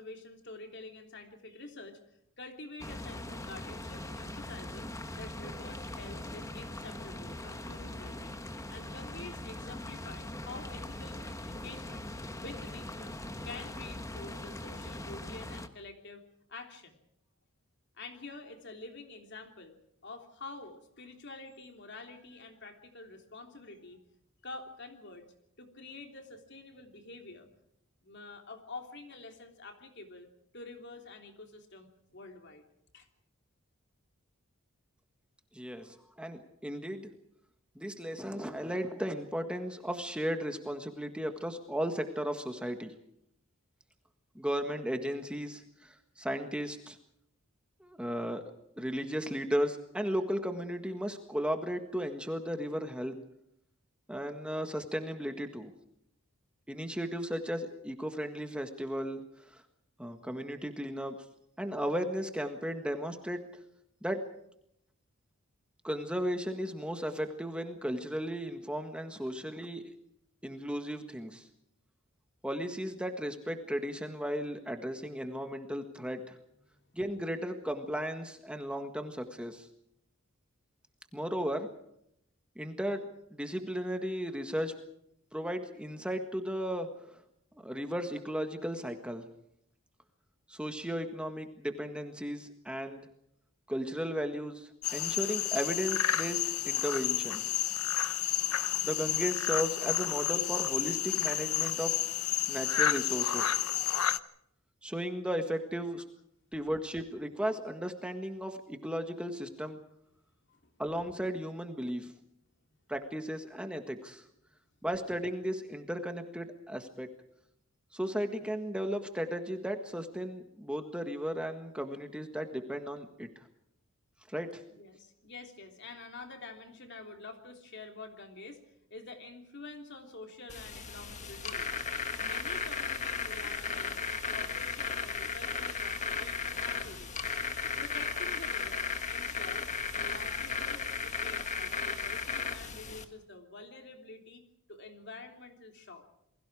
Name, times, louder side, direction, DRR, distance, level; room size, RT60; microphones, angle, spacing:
voice 1, 0.0-2.0 2.4-4.9 5.2-8.4 8.7-12.1 12.4-13.1 13.4-16.2 16.5-17.0 17.9-19.8 20.0-24.0 24.4-25.3 25.6-27.5 28.0-30.3 30.5-32.6 32.9-33.1 76.7-76.8 110.5-110.7 124.7-128.6 128.9-131.8 132.2-146.0, left 3 dB, 55° left, 4 dB, 3.3 m, -47 dB
sound 1, 2.8-15.7, left 1 dB, 15° left, 1.2 m, -41 dB
voice 2, 35.5-37.1 37.7-42.9 44.3-47.0 47.8-48.4 48.8-53.1 54.1-55.7 56.7-59.2 59.5-59.6 60.0-61.1 61.6-63.4 64.0-64.2 65.8-69.9 70.4-71.5 72.4-76.4 76.9-79.7 81.1-81.7 82.5-84.7 85.3-86.9 87.6-89.2 90.5-93.0 93.7-97.4 98.8-103.7 104.8-106.0 106.5-109.8 110.8-112.1 112.9-114.2 114.8-117.1 117.9-123.3 124.3-124.6, equal, 5° right, 5 dB, 1.6 m, -35 dB
sound 2, 94.8-104.2, left 11 dB, 90° left, 0.8 m, -30 dB
sound 3, 130.5-143.1, left 5 dB, 35° left, 1.7 m, -35 dB
28.5 x 21.5 x 4.9 m, 0.75 s
head